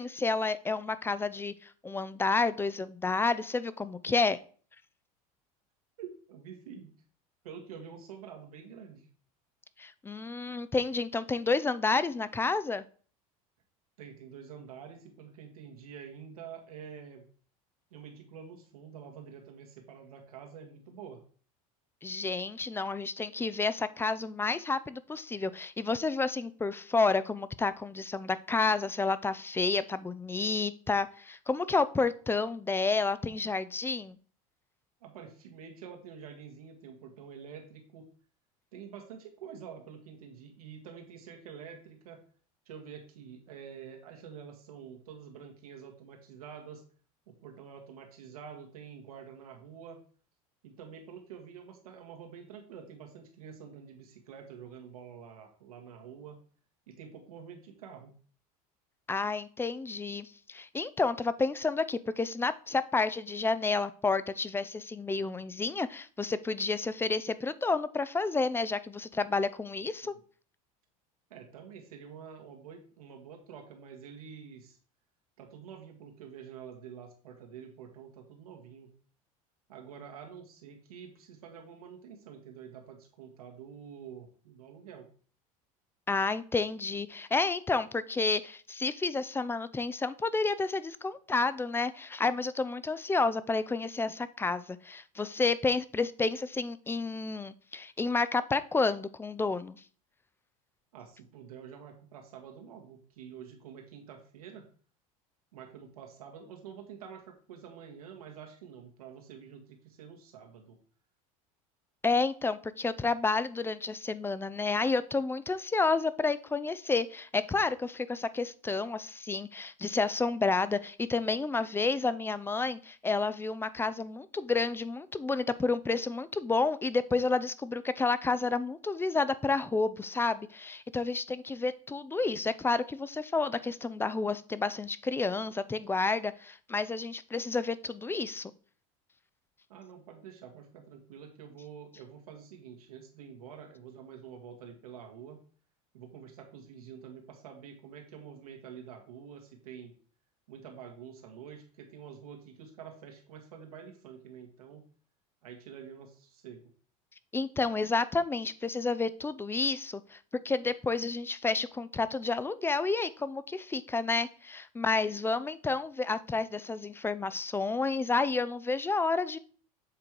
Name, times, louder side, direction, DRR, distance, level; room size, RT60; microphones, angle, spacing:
voice 1, 0.0-4.4 9.8-12.8 22.0-34.2 59.1-70.1 86.1-99.8 112.0-138.5 157.3-160.2 160.4-169.4, left 3 dB, 10° left, 15 dB, 0.4 m, -30 dB
voice 2, 6.0-6.9 7.4-9.1 14.0-17.2 17.9-21.2 35.0-38.1 38.7-42.2 42.7-46.8 47.3-50.0 50.6-56.4 56.9-58.1 71.3-74.8 75.4-78.9 79.7-85.1 100.9-104.7 105.5-110.8 139.7-145.4 145.9-149.9 150.5-154.8 155.4-156.7, right 7 dB, 85° right, 3 dB, 1.7 m, -48 dB
7.5 x 3.6 x 4.6 m, 0.43 s
hypercardioid pair, 95°, 18 cm